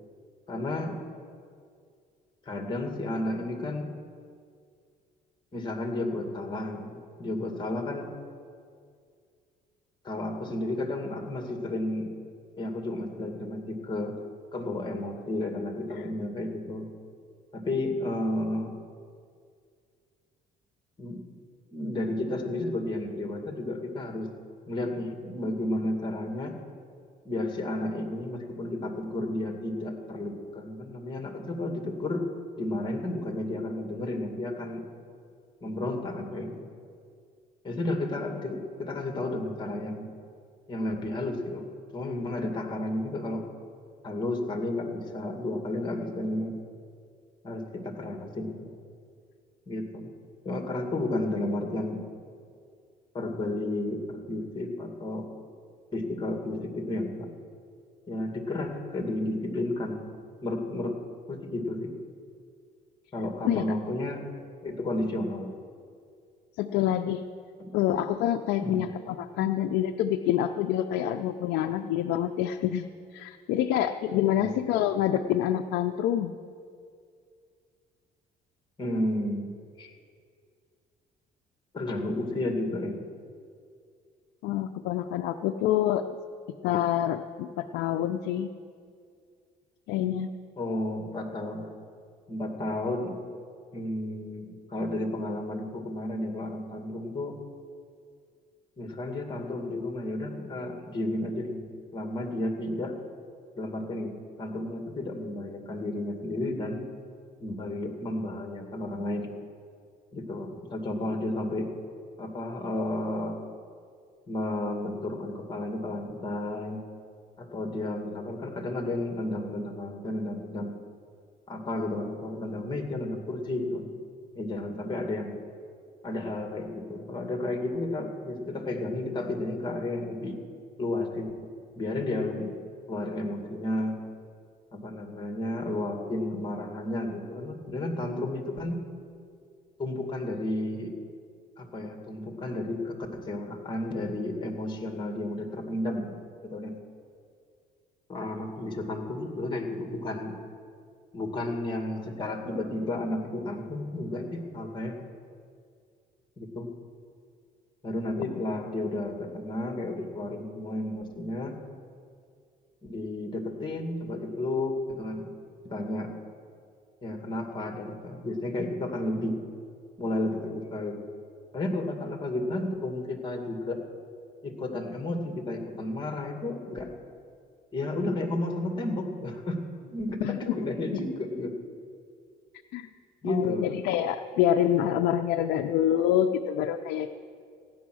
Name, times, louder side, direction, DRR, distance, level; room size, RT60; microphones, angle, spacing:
voice 1, 0.5-1.0 2.5-3.9 5.5-8.1 10.0-12.1 12.6-14.1 14.5-16.9 17.5-18.7 21.0-21.2 21.7-24.3 24.7-26.6 27.2-32.3 32.6-34.9 35.6-36.6 37.6-40.1 40.7-43.5 44.0-46.6 47.4-48.7 49.7-50.1 50.4-52.0 53.1-55.3 55.9-57.3 58.1-61.0 61.3-61.9 63.1-64.2 64.6-65.5 67.6-67.7 68.6-68.8 69.4-69.5 74.4-74.5 78.8-79.5 79.8-79.9 81.7-83.0 90.6-91.7 92.3-93.2 93.7-97.4 98.8-103.0 103.6-106.8 107.4-109.3 110.1-111.7 112.2-113.4 114.3-116.8 117.4-120.7 121.5-123.9 124.4-125.4 126.0-130.4 130.8-131.4 131.8-132.5 132.9-134.0 134.7-138.8 139.8-140.9 141.6-146.2 146.4-146.8 148.1-150.4 151.1-155.0 156.4-156.7 157.8-161.6 162.8-165.3 165.6-166.1 167.0-169.3 170.0-171.0 171.5-173.8 174.4-176.9 177.7-179.6 179.9-181.6 183.2-183.7, left 1 dB, 30° left, 3 dB, 2.2 m, -32 dB
voice 2, 66.6-67.3 67.7-72.9 73.1-76.3 84.4-86.1 86.5-88.5 89.9-90.3 158.2-158.3 180.2-181.0 182.7-182.9 183.2-187.1, left 11 dB, 90° left, 5 dB, 0.6 m, -27 dB
15.5 x 10.0 x 6.3 m, 2.2 s
cardioid pair, 110°, 17 cm